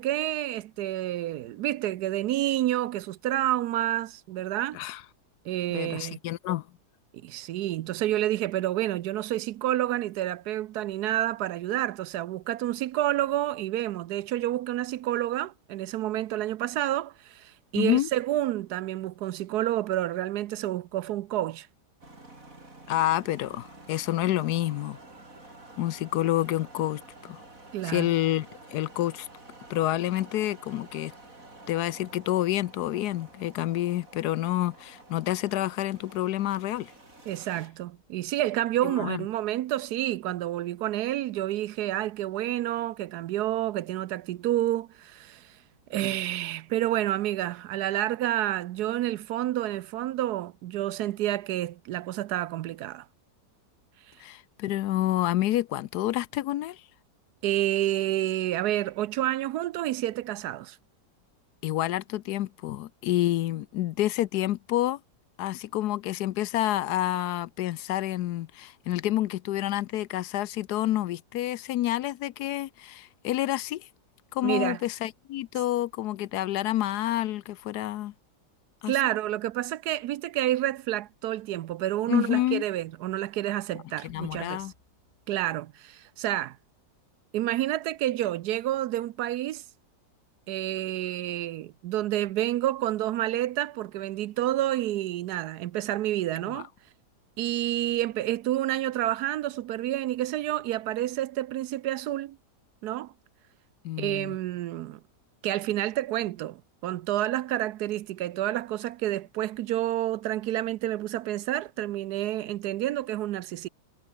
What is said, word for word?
que, este, viste, que de niño, que sus traumas, ¿verdad? Pero así Eh, que no. y sí, entonces yo le dije, pero bueno, yo no soy psicóloga ni terapeuta ni nada para ayudarte, o sea, búscate un psicólogo y vemos. De hecho, yo busqué una psicóloga en ese momento el año pasado y él Ujú. según también buscó un psicólogo, pero realmente se buscó fue un coach. Ah, pero eso no es lo mismo, un psicólogo que un coach, po. Si Claro. el, el coach probablemente como que te va a decir que todo bien, todo bien, que cambies, pero no, no te hace trabajar en tu problema real. Exacto. Y sí, él cambió un, mo- en un Igual. momento, sí, cuando volví con él, yo dije, ay, qué bueno, que cambió, que tiene otra actitud. Eh, pero bueno, amiga, a la larga, yo en el fondo, en el fondo, yo sentía que la cosa estaba complicada. Pero, amiga, ¿y cuánto duraste con él? Eh, a ver, ocho años juntos y siete casados. Igual harto tiempo. Y de ese tiempo, así como que se empieza a pensar en, en el tiempo en que estuvieron antes de casarse y todo, ¿no viste señales de que él era así? Como Mira, pesadito, como que te hablara mal, que fuera así. claro, lo que pasa es que, viste que hay red flag todo el tiempo, pero uno no las Ujú. quiere ver o no las quiere Es que aceptar muchas enamorado. veces. Claro. O sea, imagínate que yo llego de un país eh, donde vengo con dos maletas porque vendí todo y nada, empezar mi vida, ¿no? Wow. Y empe- estuve un año trabajando súper bien y qué sé yo, y aparece este príncipe azul, ¿no? Mm, Em, que al final te cuento, con todas las características y todas las cosas que después yo tranquilamente me puse a pensar, terminé entendiendo que es un narcisista.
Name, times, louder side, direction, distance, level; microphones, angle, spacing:
voice 1, 0.0-4.8 5.4-6.2 7.2-21.7 27.7-28.1 37.3-45.5 45.9-53.0 57.4-60.8 74.4-74.8 78.9-84.6 85.3-86.6 87.3-89.6 90.5-96.7 97.4-102.4 102.8-103.1 104.0-105.0 105.4-113.7, right 14 dB, 75° right, 1.1 m, -29 dB
voice 2, 5.7-6.7 17.7-18.1 22.9-25.0 25.8-27.4 27.8-29.3 29.7-31.1 31.7-36.9 38.8-39.2 54.2-56.8 61.6-65.0 65.4-73.9 74.3-78.1 78.8-79.0 82.1-82.6 84.0-84.7 96.4-96.6 103.8-104.4, left 14 dB, 75° left, 1.1 m, -28 dB
sound 1, 22.0-37.7, right 2 dB, 50° right, 6.0 m, -50 dB
sound 2, 84.1-86.7, left 2 dB, 30° left, 4.3 m, -61 dB
omnidirectional pair, 1.8 m